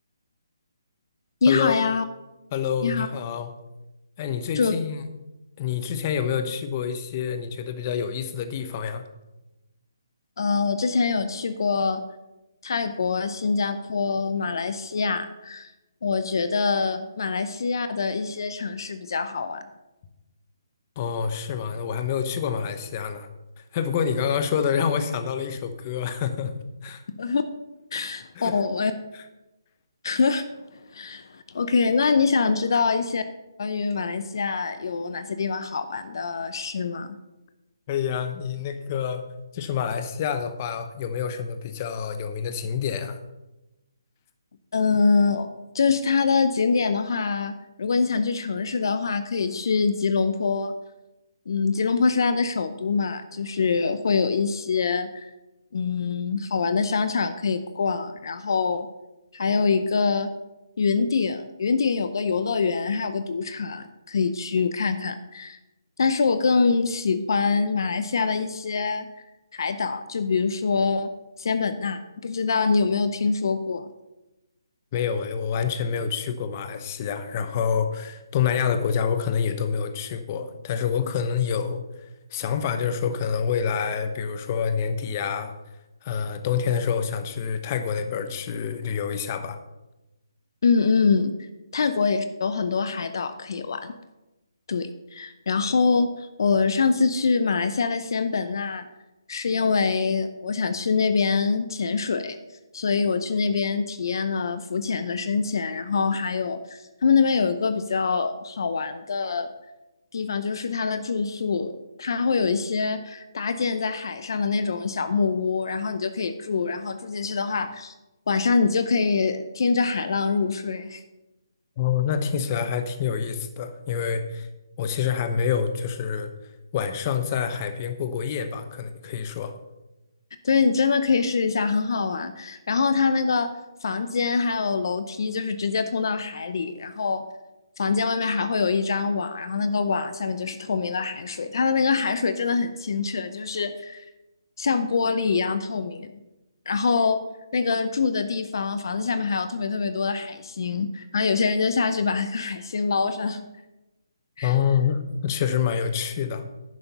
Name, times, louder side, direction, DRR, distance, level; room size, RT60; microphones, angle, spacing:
voice 1, 1.4-2.0 2.8-3.1 4.5-4.7 10.4-12.0 12.6-15.7 16.0-19.6 27.2-27.4 27.9-28.9 30.0-30.4 30.9-33.2 33.6-37.2 44.7-45.5 45.7-47.5 47.8-50.7 51.5-55.3 55.7-58.9 59.3-60.3 60.8-65.6 66.0-69.1 69.5-71.1 71.4-73.9 90.6-91.3 91.7-93.9 94.7-98.9 99.3-102.4 102.7-109.5 110.1-117.9 118.3-121.0 130.4-133.5 133.8-137.2 137.8-144.0 144.6-146.1 146.7-147.2 147.5-153.4 154.4-154.6, left 5 dB, 60° left, 11 dB, 0.7 m, -24 dB
voice 2, 2.5-3.5 4.2-5.0 5.6-9.0 21.0-23.3 23.7-26.5 26.8-27.0 27.9-28.1 28.3-28.5 37.9-39.2 39.5-43.2 74.9-81.8 82.3-85.6 86.0-89.6 121.8-124.5 124.8-126.3 126.7-129.5 154.4-156.4, left 7 dB, 30° left, 9 dB, 0.9 m, -27 dB
10.5 x 7.0 x 5.5 m, 1.0 s
hypercardioid pair, 155°, 2 cm